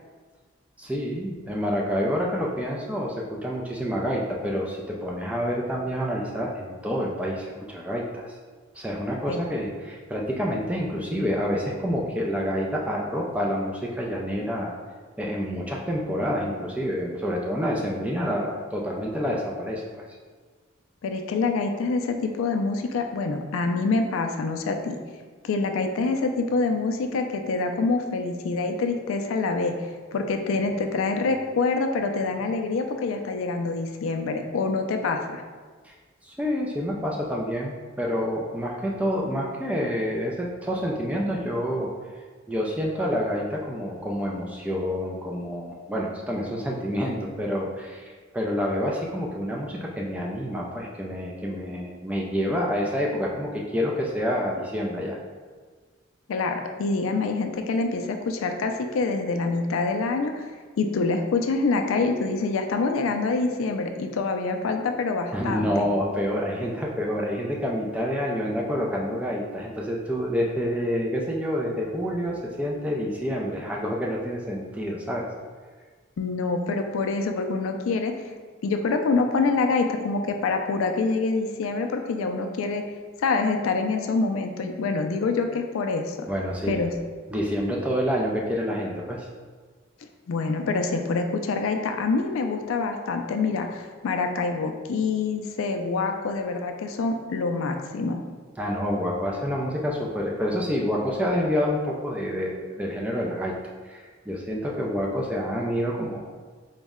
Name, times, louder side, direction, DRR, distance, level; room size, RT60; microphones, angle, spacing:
voice 1, 0.8-8.4 8.7-14.8 15.2-19.8 35.8-35.9 36.2-41.9 42.5-55.2 65.3-75.2 86.3-86.8 87.3-89.3 98.6-103.6 103.8-106.2, equal, 5° right, -2 dB, 0.3 m, -28 dB
voice 2, 21.0-25.0 25.4-29.8 30.1-35.4 56.3-60.5 60.8-65.9 76.2-78.3 78.6-82.8 83.2-86.3 86.7-86.9 90.3-98.2, left 3 dB, 85° left, 5 dB, 0.4 m, -26 dB
3.9 x 2.1 x 3.5 m, 1.5 s
head